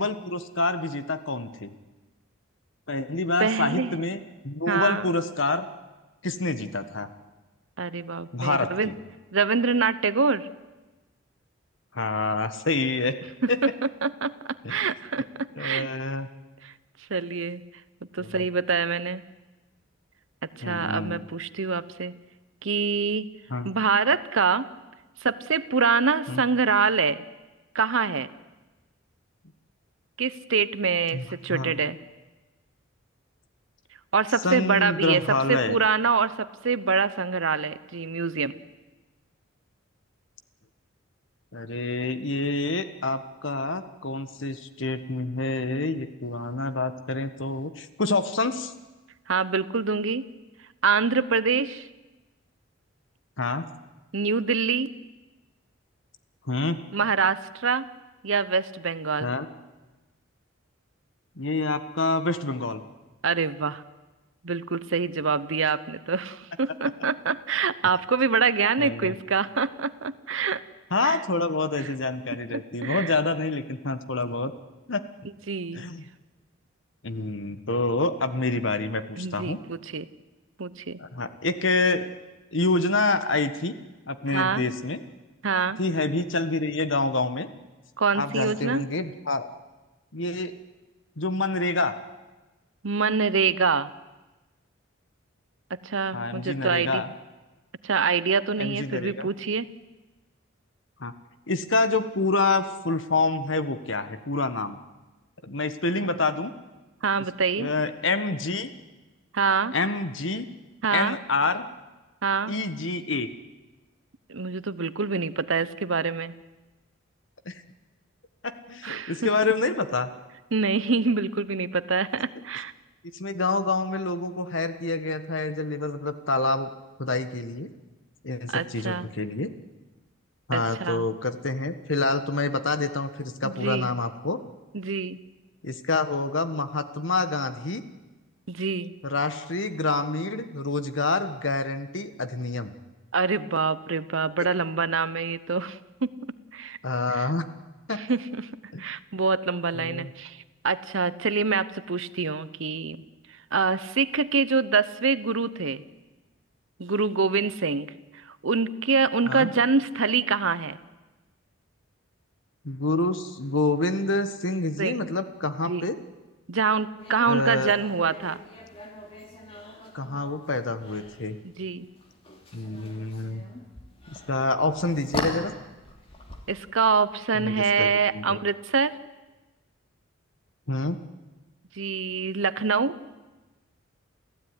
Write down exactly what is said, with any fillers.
Nobel पुरस्कार विजेता कौन थे? पहली बार पहले साहित्य में नोबेल हाँ पुरस्कार किसने जीता था? अरे बाप रे, भारत के। रविंद्र रविंद्रनाथ टैगोर। हाँ सही है। अ, चलिए, वो तो सही बताया मैंने। अच्छा, अब मैं हम्म, पूछती हूँ आपसे कि हाँ भारत का सबसे पुराना हाँ। संग्रहालय कहाँ है? किस स्टेट में सिचुएटेड है? हाँ, और सबसे बड़ा भी है, सबसे संग्रहालय। पुराना और सबसे बड़ा संग्रहालय जी, म्यूजियम। अरे ये आपका कौन से स्टेट में है? ये पुराना बात करें तो कुछ ऑप्शंस। हाँ बिल्कुल दूंगी। आंध्र प्रदेश, हाँ। न्यू दिल्ली, हम्म। महाराष्ट्र या वेस्ट बंगाल। हाँ, ये आपका वेस्ट बंगाल। अरे वाह, बिल्कुल सही जवाब दिया आपने तो। आपको भी बड़ा ज्ञान है क्विज का। हाँ थोड़ा बहुत ऐसी जानकारी रहती है, बहुत ज्यादा नहीं लेकिन हाँ थोड़ा बहुत। जी। हम्म, तो अब मेरी बारी, मैं पूछता जी हूँ। पूछिए पूछिए। हाँ, एक योजना आई थी अपने हाँ देश में, थी हाँ। है भी, चल भी रही है गांव गांव में। कौन आप सी जानते योजना? होंगे। भा- ये जो मनरेगा। मनरेगा। अच्छा, हाँ मुझे एमजी तो नरेगा। आईडी अच्छा आइडिया तो नहीं है, एमजी फिर भी नरेगा। पूछिए। हाँ, इसका जो पूरा फुल फॉर्म है वो क्या है, पूरा नाम? मैं स्पेलिंग बता दूं। हाँ इस बताइए। एम जी एम हाँ जी एन हाँ आर ई हाँ। जी ए। मुझे तो बिल्कुल भी नहीं पता है इसके बारे में। इसके बारे में नहीं पता? नहीं, बिल्कुल भी नहीं पता है। इसमें गांव गांव में लोगों को हायर किया गया था एज ए लेबर, मतलब तालाब खुदाई के लिए, इन सब चीजों अच्छा के लिए। हाँ अच्छा। तो करते हैं, फिलहाल तो मैं बता देता हूँ फिर इसका जी पूरा नाम आपको। जी इसका होगा महात्मा गांधी जी। राष्ट्रीय ग्रामीण रोजगार गारंटी अधिनियम। अरे बाप रे बाप, बड़ा लंबा नाम है ये तो। आ, बहुत लंबा लाइन है। अच्छा चलिए, मैं आपसे पूछती हूँ कि अ, सिख के जो दसवें गुरु थे, गुरु गोविंद सिंह, उनके उनका हाँ, जन्म स्थली कहाँ है? गुरु गोविंद सिंह जी सिंह मतलब कहाँ जी, पे? जहाँ उन कहाँ उनका जन्म आ, हुआ था। कहाँ वो पैदा हुए थे? जी। हम्म, इसका ऑप्शन दीजिएगा जरा, इसका ऑप्शन मैं गेस कर है लूंगा। अमृतसर हम्म। जी, लखनऊ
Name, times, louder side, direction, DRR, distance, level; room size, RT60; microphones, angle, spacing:
voice 1, 0.0-1.7 2.9-5.7 6.2-7.1 8.3-8.9 11.9-13.2 13.5-13.6 14.6-14.7 15.5-16.3 18.2-18.4 20.6-21.2 23.5-23.7 26.3-26.4 31.1-31.2 31.5-31.7 34.4-35.8 41.5-48.7 53.4-53.6 56.5-56.8 59.2-59.5 61.4-62.8 68.8-69.1 70.9-74.5 74.9-75.0 75.7-76.0 77.0-79.6 81.0-82.1 82.5-83.7 84.1-85.0 85.8-87.5 88.1-89.6 90.1-90.5 91.2-92.0 96.1-97.1 98.6-99.3 101.0-101.1 101.5-104.8 105.4-106.5 107.6-108.7 109.7-110.5 110.9-111.7 112.5-113.3 117.4-117.5 118.4-120.1 123.1-126.7 127.0-127.7 128.2-129.5 130.5-134.4 135.6-137.8 139.0-142.7 146.8-147.4 147.9-148.0 148.7-148.8 149.7-150.1 159.3-159.5 162.6-166.0 167.3-167.7 169.9-171.4 172.5-173.4 174.1-175.5 177.3-178.4 180.7-181.0, left 3 dB, 70° left, 11 dB, 1.5 m, -27 dB
voice 2, 3.4-3.9 4.7-5.1 7.8-8.9 9.3-10.5 13.6-13.7 14.0-14.3 14.7-15.9 16.6-16.7 17.1-17.6 18.1-19.2 20.6-22.1 22.6-23.3 23.6-24.7 25.2-27.2 27.7-28.3 30.2-32.0 34.1-35.2 35.5-38.5 49.3-50.2 50.8-51.9 54.1-54.9 56.9-57.8 58.2-59.3 63.2-63.8 64.4-70.6 71.0-71.2 72.5-73.1 75.5-75.9 79.2-80.0 80.6-81.0 84.3-84.6 85.4-85.8 88.0-88.8 92.8-93.9 95.8-97.0 97.8-99.7 106.0-106.1 107.0-107.7 109.3-109.7 110.8-111.2 112.2-112.5 114.3-116.3 118.8-119.3 120.5-122.7 128.5-129.1 130.5-131.1 133.4-133.9 134.7-135.2 138.5-138.9 143.1-146.1 146.5-146.8 147.1-147.3 148.0-148.5 148.8-150.4 150.6-153.0 153.5-155.8 156.8-157.9 158.3-160.8 164.8-165.0 165.7-165.8 166.5-168.4 171.6-171.8 176.5-178.9 181.8-183.0, right 5 dB, 80° right, 16 dB, 0.9 m, -25 dB
sound 1, 167.0-178.3, left 2 dB, 30° left, 2.9 m, -40 dB
28.0 x 15.5 x 9.8 m, 1.1 s
head